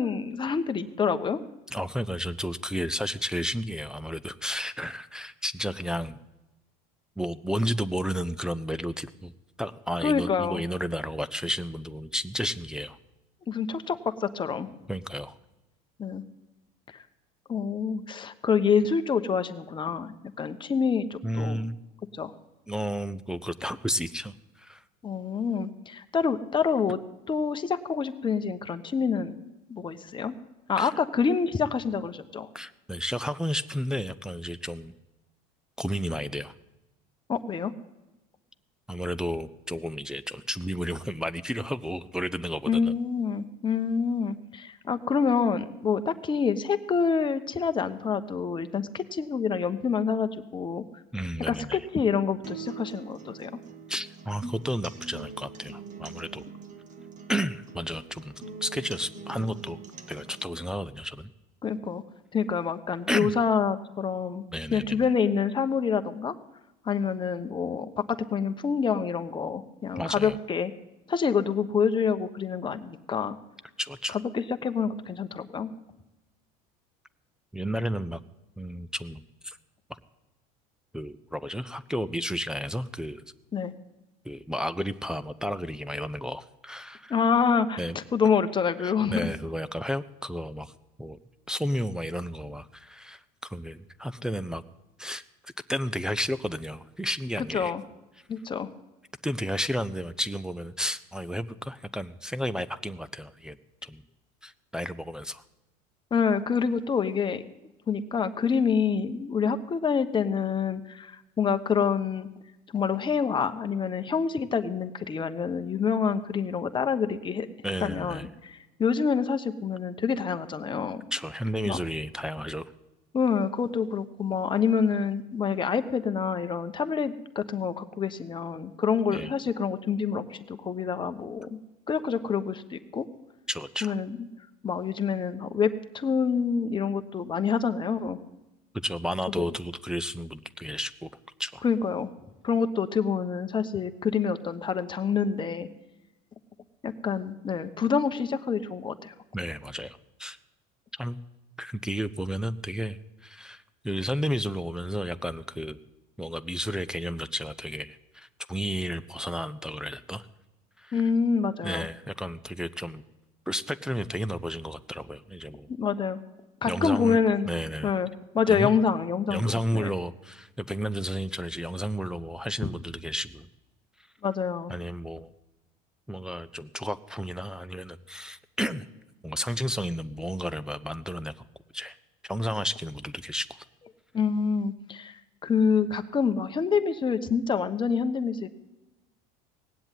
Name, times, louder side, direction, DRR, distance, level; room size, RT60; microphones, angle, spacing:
voice 1, 0.0-1.4 10.0-10.6 13.5-14.7 16.0-16.2 17.5-21.6 22.2-22.3 25.0-27.0 27.3-29.4 29.7-30.3 30.7-32.5 37.3-37.7 42.7-50.8 51.5-53.5 61.6-62.0 62.3-64.4 64.7-66.3 66.8-68.0 68.3-70.7 71.1-73.4 74.3-75.7 83.5-83.7 87.1-89.3 97.5-97.8 98.3-98.7 106.1-107.4 107.9-112.3 112.7-117.5 117.8-121.0 121.7-121.8 123.1-131.6 131.9-133.1 133.8-134.1 134.6-138.2 141.6-142.1 142.4-145.7 146.8-149.1 160.9-161.9 165.7-166.2 166.6-167.5 167.8-168.1 168.3-169.9 174.2-174.7 184.1-188.5, left 6 dB, 25° left, 9 dB, 1.0 m, -27 dB
voice 2, 1.7-6.2 7.2-9.3 9.6-13.0 14.9-15.4 21.2-21.8 22.7-24.8 30.8-30.9 32.5-34.9 35.8-36.5 38.9-42.9 51.1-51.9 53.9-56.5 57.3-59.8 60.1-61.3 63.1-63.4 64.5-65.1 70.0-70.4 73.8-74.2 77.5-78.2 78.6-79.6 80.9-83.2 84.2-87.2 87.8-88.0 88.8-90.7 91.0-91.2 91.5-94.6 95.0-97.7 99.2-104.0 104.4-105.4 117.6-118.3 121.1-122.7 129.1-129.3 133.5-133.9 138.8-141.1 141.4-141.6 149.3-150.4 150.9-151.2 151.6-155.8 156.2-160.3 160.8-161.0 161.6-163.0 163.5-165.7 166.7-167.2 167.5-167.9 168.5-168.7 169.3-173.5 174.7-175.3 176.1-178.9 179.2-181.3 181.7-182.0 182.2-183.6, equal, 5° right, 9 dB, 0.5 m, -32 dB
sound 1, 52.4-60.4, right 5 dB, 40° right, 1.4 m, -43 dB
18.0 x 7.9 x 9.2 m, 1.0 s
supercardioid pair, 105°, 20 cm